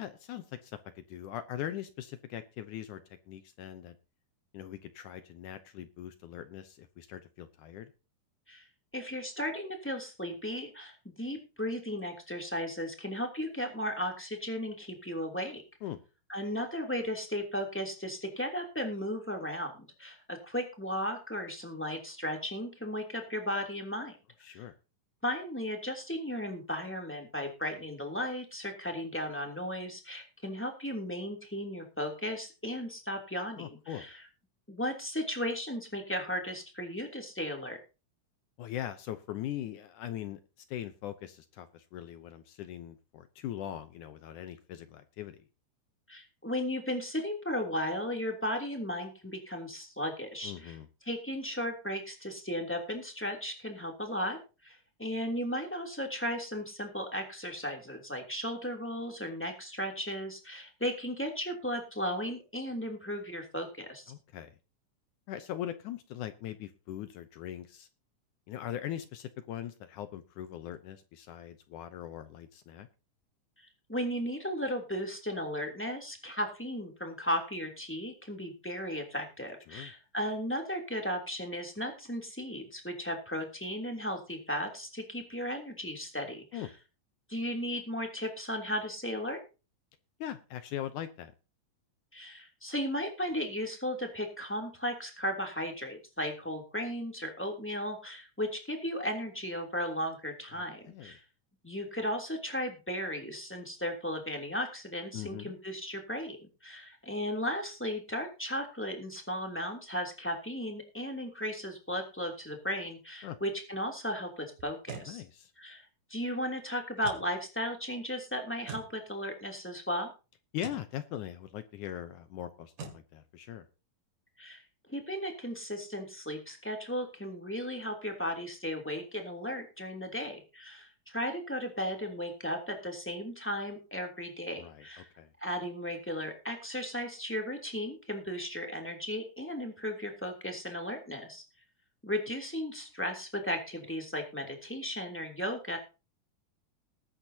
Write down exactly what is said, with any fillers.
Yeah, it sounds like stuff I could do. Are, are there any specific activities or techniques then that, you know, we could try to naturally boost alertness if we start to feel tired? If you're starting to feel sleepy, deep breathing exercises can help you get more oxygen and keep you awake. Hmm. Another way to stay focused is to get up and move around. A quick walk or some light stretching can wake up your body and mind. Oh, sure. Finally, adjusting your environment by brightening the lights or cutting down on noise can help you maintain your focus and stop Oh, yawning. cool. What situations make it hardest for you to stay alert? Well, yeah. So for me, I mean, staying focused is toughest really when I'm sitting for too long, you know, without any physical activity. When you've been sitting for a while, your body and mind can become sluggish. Hmm. Taking short breaks to stand up and stretch can help a lot. And you might also try some simple exercises like shoulder rolls or neck stretches. They can get your blood flowing and improve your focus. Okay. All right. So when it comes to like maybe foods or drinks, you know, are there any specific ones that help improve alertness besides water or a light snack? When you need a little boost in alertness, caffeine from coffee or tea can be very effective. Sure. Another good option is nuts and seeds, which have protein and healthy fats to keep your energy steady. Hmm. Do you need more tips on how to stay alert? Yeah, actually, I would like that. So, you might find it useful to pick complex carbohydrates like whole grains or oatmeal, which give you energy over a longer time. Okay. You could also try berries since they're full of antioxidants and Hmm. can boost your brain. And lastly, dark chocolate in small amounts has caffeine and increases blood flow to the brain, Huh. which can also help with focus. Nice. Do you want to talk about lifestyle changes that might help with alertness as well? Yeah, definitely. I would like to hear uh, more about stuff like that for sure. Keeping a consistent sleep schedule can really help your body stay awake and alert during the day. Try to go to bed and wake up at the same time every day. Right. Okay. Adding regular exercise to your routine can boost your energy and improve your focus and alertness. Reducing stress with activities like meditation or yoga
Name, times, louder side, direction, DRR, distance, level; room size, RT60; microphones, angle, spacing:
voice 1, 0.0-3.0 3.3-4.0 4.5-7.9 15.8-16.0 24.4-24.7 33.6-34.1 38.6-40.4 40.7-45.4 50.4-50.9 64.1-64.5 65.3-67.9 68.5-72.9 79.7-79.9 86.5-86.7 90.2-91.3 100.5-101.1 105.1-105.5 113.2-113.4 115.1-115.5 120.5-123.7 134.6-134.9 135.2-135.3, left 11 dB, 70° left, 10 dB, 2.2 m, -41 dB
voice 2, 8.9-15.6 16.3-24.2 24.5-24.6 25.2-34.2 34.7-37.8 46.1-50.8 51.0-64.1 73.9-86.7 87.3-89.4 92.1-101.2 101.6-115.2 115.6-120.1 124.4-124.6 124.9-135.1 135.4-141.4 142.0-145.8, equal, 5° left, 3 dB, 2.5 m, -35 dB
sound 1, 114.6-115.1 117.0-117.3 118.7-118.9 120.6-120.9 122.8-123.0, right 6 dB, 70° right, 3.7 m, -43 dB
20.0 x 9.6 x 2.8 m, 0.31 s
omnidirectional pair, 3.9 m